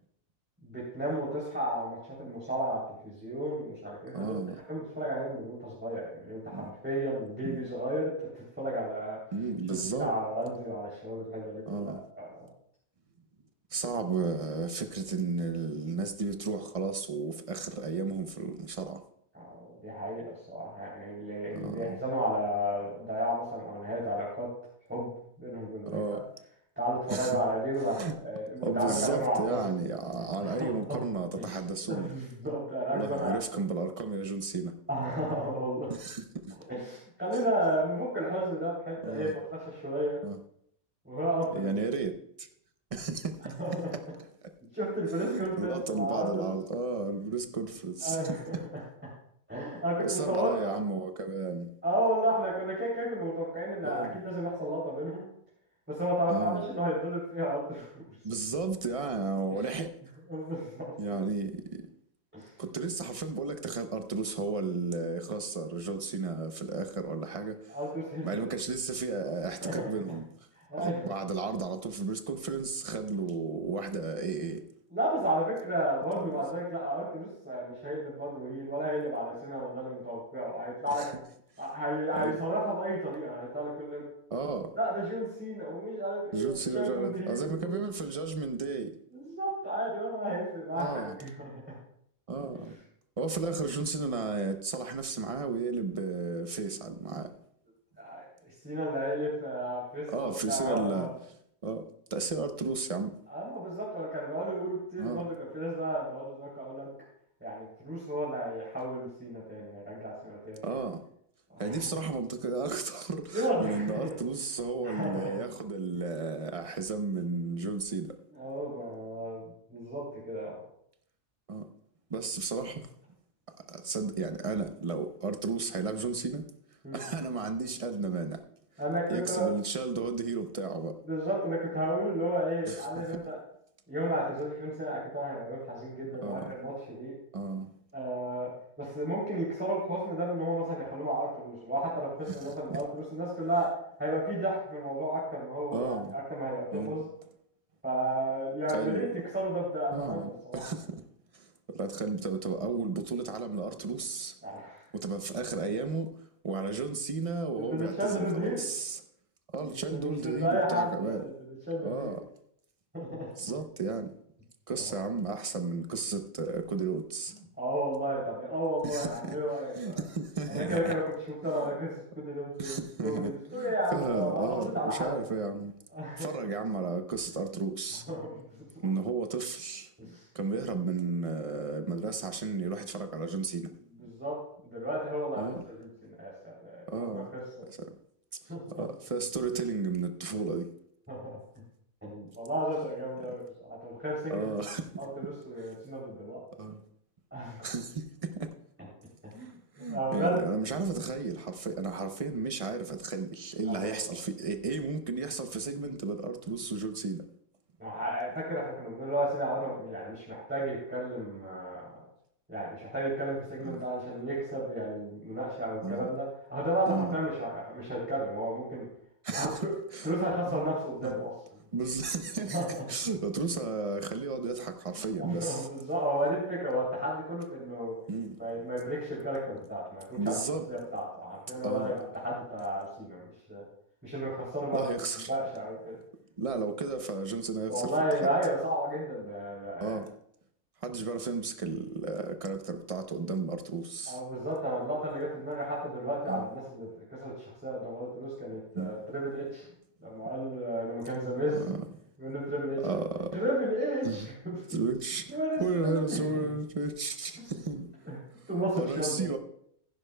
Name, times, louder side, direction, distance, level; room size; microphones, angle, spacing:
voice 1, 0.6-4.4 4.7-9.2 9.7-12.3 19.3-24.5 24.9-25.1 25.4-26.0 26.8-29.7 30.4-31.0 31.3-31.5 31.9-33.3 34.9-35.9 36.7-40.2 41.0-41.7 43.6-43.9 44.7-46.5 48.0-48.6 49.5-50.8 51.8-55.3 55.9-58.0 59.5-59.6 60.3-60.9 62.3-62.5 67.7-68.5 69.6-69.9 70.7-71.1 74.9-81.0 81.6-84.0 84.7-87.8 89.1-91.6 98.0-101.1 103.3-106.9 107.4-110.6 111.6-111.8 113.3-114.2 114.8-115.4 118.4-119.4 119.7-120.6 126.8-127.0 128.8-129.5 131.1-133.4 133.9-137.1 137.9-138.5 138.8-143.7 144.0-147.1 147.8-149.0 149.3-150.6 154.4-154.8 157.6-158.7 159.6-161.3 161.7-162.1 162.9-163.3 167.6-170.0 170.5-171.9 172.1-175.1 175.9-176.3 178.1-178.6 180.0-180.2 184.0-184.4 184.6-187.4 188.5-188.6 191.1-191.4 192.0-194.5 195.0-196.4 197.3-197.7 199.3-200.4 203.6-204.0 207.8-211.9 212.5-218.9 219.3-219.7 220.0-221.3 222.5-222.8 225.2-227.9 228.4-230.4 230.7-233.6 234.0-234.8 235.3-236.0 237.7-240.0 244.1-247.3 247.6-249.6 250.0-251.6 252.2-253.0 253.3-254.5 255.3-256.5 257.4-257.5 258.1-258.2 258.5-259.2, right 1 dB, 10° right, 3.1 m, -33 dB
voice 2, 4.1-4.6 6.5-6.7 7.4-7.6 9.3-10.1 11.7-12.0 13.7-19.0 21.5-22.0 25.9-26.2 27.1-27.4 27.9-28.1 28.6-32.1 32.9-34.7 35.9-36.6 37.4-37.5 39.0-39.3 40.2-40.4 41.5-42.1 42.4-42.5 42.9-43.5 45.2-48.2 48.5-48.6 50.0-51.7 53.8-54.2 56.3-56.6 58.2-59.9 61.0-61.9 62.6-67.8 68.2-70.2 70.8-74.6 76.2-76.4 80.9-81.1 82.1-82.4 84.3-84.8 86.3-88.9 90.8-91.2 92.3-92.8 93.2-97.3 100.1-101.1 101.6-101.8 102.1-103.1 105.0-105.2 110.6-111.0 111.6-118.2 121.5-121.6 122.1-122.9 123.7-126.5 126.9-128.4 129.1-131.0 132.7-133.0 136.2-136.5 137.3-137.7 142.3-142.8 145.7-146.1 146.7-146.9 148.7-149.0 149.9-151.0 151.3-154.3 154.9-156.1 156.4-159.0 159.5-161.2 161.8-162.2 163.4-164.1 164.7-167.3 168.8-169.4 169.7-171.0 171.5-171.7 172.6-175.7 176.2-178.0 178.8-179.9 180.3-183.7 185.4-185.6 186.9-187.3 187.7-188.0 188.8-190.7 194.3-194.9 195.6-195.7 196.6-196.8 197.6-198.5 199.4-207.2 213.6-213.8 215.8-216.1 216.9-217.2 219.2-219.7 219.9-220.1 220.5-220.7 221.0-221.2 221.7-222.6 222.9-225.7 228.1-228.4 230.2-230.7 231.6-231.9 234.7-235.3 236.4-237.9 238.2-238.3 239.8-240.1 240.8-244.2 246.3-246.5 248.7-248.9 251.5-251.8 252.8-253.3 254.0-254.3 254.7-257.9 258.4-259.4, right 4 dB, 35° right, 0.6 m, -33 dB
15.5 x 10.0 x 2.2 m
omnidirectional pair, 1.5 m